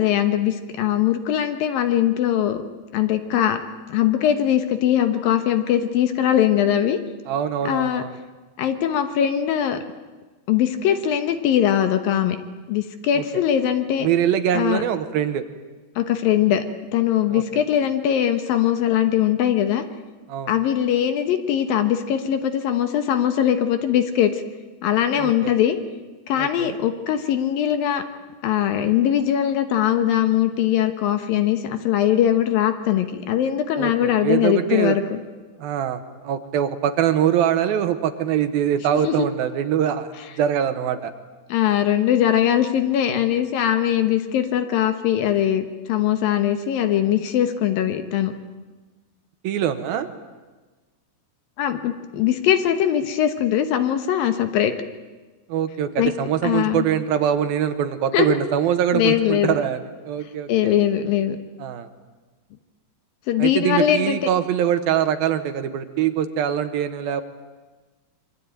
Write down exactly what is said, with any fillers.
అదే అంటే బిస్క్ ఆహ్, మురుకులంటే వాళ్ళ ఇంట్లో అంటే కా హబ్‌కైతే తీసుక టీ హబ్, కాఫీ హబ్‌కైతే తీసుకురాలేం గదా! అవి. ఆహ్, అవునవునవునవును. అయితే మా ఫ్రెండ్ బిస్కెట్స్ లేనిదే టీ తాగదొకామె. Biscuits okay. లేదంటే మీరెళ్ళే ఆహ్, గ్యాంగ్‌లోనే ఒక ఫ్రెండ్. ఒక ఫ్రెండ్. తను ఓకే. బిస్కెట్ లేదంటే సమోసా లాంటివుంటాయి గదా! అవును. అవి లేనిది టీ తా బిస్కెట్స్ లేకపోతే సమోసా, సమోసా లేకపోతే బిస్కెట్స్ అలానే ఓకే. ఉంటది. కానీ ఓకే. ఒక్క సింగిల్‌గా ఆహ్, ఇండివిడ్యుయల్‌గా తాగుదాము టీ ఆర్ కాఫీ అనేసి అసలు ఐడియా గూడా రాదు తనకి. అదెందుకో నాకు ఓకే. గూడా అర్థం ఏదో కాదు ఒకటి ఇప్పటి వరకు. ఆ! ఒకటే ఒక పక్కన నూరు ఆడాలి. ఒక పక్కన ఇది తాగుతూ ఉండాలి. రెండు ఆహ్, జరగాలనమాట. ఆ! రెండు జరగాల్సిందే అనేసి ఆమె బిస్కెట్స్ ఆర్ కాఫీ అది సమోసా అనేసి అది మిక్స్ చేసుకుంటది తను. టీలోనా? ఆ! బిస్కెట్స్ అయితే మిక్స్ చేసుకుంటది. సమోసా సెపరేట్. ఓకే. ఓకే. అదే లైక్ సమోసా ఆ! ముంచుకోవడం ఏంట్రా బాబు! నేననుకుంటున్నా కొత్తగా వింటున్నా. సమోసా గూడా లేదు. లేదు. ముంచుకుంటారా అని. ఓకే. ఏ ఓకే. లేదు. లేదు. ఆ! సో, అయితే దీని దీంట్లో టీ, వల్లేంటంటే కాఫీల్లో గూడా చాలా రకాలుంటాయి కదా! ఇప్పుడు టీకొస్తే అల్లం టీ అని లేప్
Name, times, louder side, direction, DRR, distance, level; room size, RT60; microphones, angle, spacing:
voice 1, 0.0-2.6 2.9-3.6 3.9-7.0 7.6-8.0 8.6-9.8 10.5-12.4 12.7-14.1 14.5-14.8 16.0-16.6 16.9-19.8 20.5-24.4 24.8-25.8 26.3-28.0 28.4-35.2 39.0-39.1 41.5-48.3 51.6-54.7 56.0-56.1 56.4-56.8 58.1-58.4 58.9-59.6 60.5-61.4 63.3-64.3, left 10 dB, 70° left, 9 dB, 2.8 m, -21 dB
voice 2, 7.3-8.2 13.2-13.3 14.0-15.5 17.3-17.6 20.3-20.5 25.2-25.5 26.4-26.8 33.8-35.0 35.6-40.1 40.4-41.1 49.4-50.1 55.5-60.8 61.6-61.9 63.4-67.2, right 9 dB, 70° right, 9 dB, 2.9 m, -23 dB
26.0 x 23.5 x 9.1 m, 1.3 s
omnidirectional pair, 4.6 m